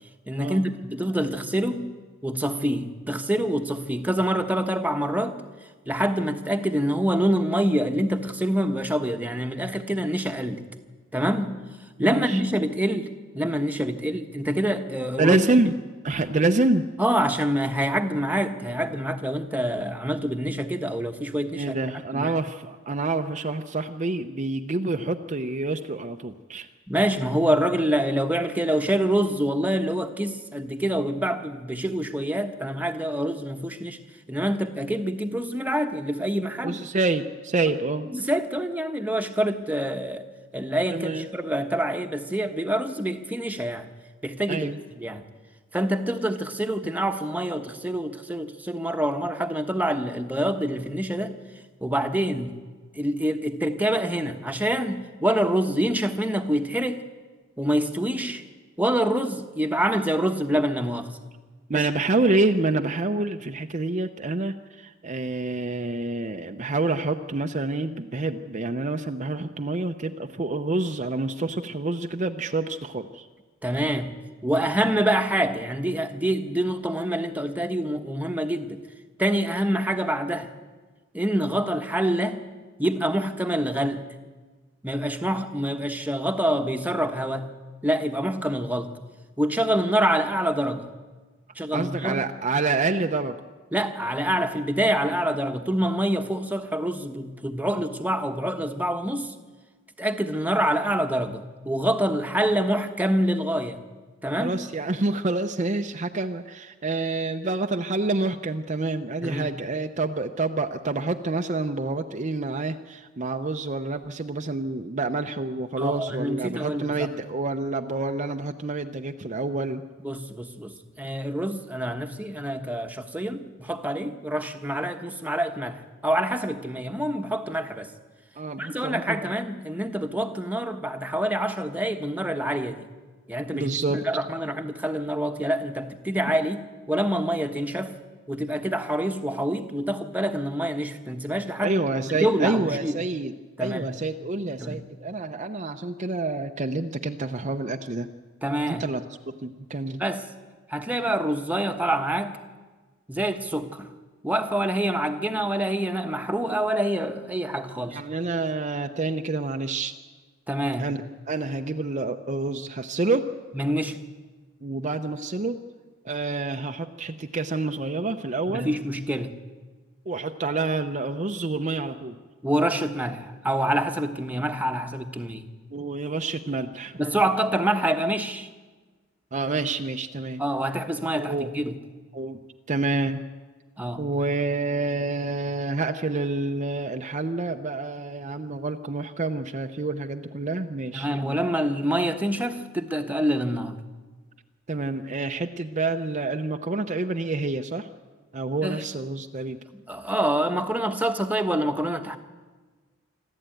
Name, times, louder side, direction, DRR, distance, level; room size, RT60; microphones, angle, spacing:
voice 1, 0.3-1.9 2.2-5.4 5.9-10.6 11.1-11.6 12.0-13.1 13.3-15.4 17.0-21.8 22.1-22.3 26.9-34.0 34.3-36.8 38.1-40.3 40.5-43.9 44.2-44.7 45.0-45.3 45.7-51.4 51.8-52.5 52.9-57.0 57.6-58.4 58.8-61.1 61.7-61.9 73.6-74.1 74.4-78.8 79.2-80.5 81.1-82.4 82.8-84.1 84.8-87.5 87.8-88.9 89.4-90.9 91.6-92.3 93.7-99.3 100.0-103.8 104.2-104.6 109.2-109.5 115.8-117.1 120.0-127.9 128.6-132.9 133.3-138.0 138.3-141.8 142.1-143.0 143.6-143.9 144.6-144.8 148.4-148.8 150.0-150.2 150.7-152.4 153.1-153.9 154.2-158.0 160.5-160.9 163.5-164.0 168.5-169.3 172.4-175.5 177.0-178.5 180.4-181.8 183.8-184.0 190.9-193.8 198.6-198.8 199.7-202.2, right 1 dB, 10° right, 5 dB, 1.2 m, -26 dB
voice 2, 12.0-12.4 15.2-15.7 16.0-16.9 21.6-26.7 36.6-38.1 40.9-41.3 44.5-44.8 61.7-73.3 91.7-93.3 104.4-119.8 128.4-129.3 133.5-134.2 141.6-143.3 143.6-148.1 148.7-149.0 149.4-150.0 157.9-159.9 160.8-161.0 161.3-163.3 164.6-165.6 166.0-168.7 170.1-172.2 175.7-177.0 179.3-180.4 181.2-181.5 182.1-182.4 182.7-183.2 184.0-191.4 194.7-197.9 198.3-199.6, right 3 dB, 35° right, 6 dB, 0.7 m, -27 dB
25.5 x 13.0 x 9.1 m, 1.3 s
head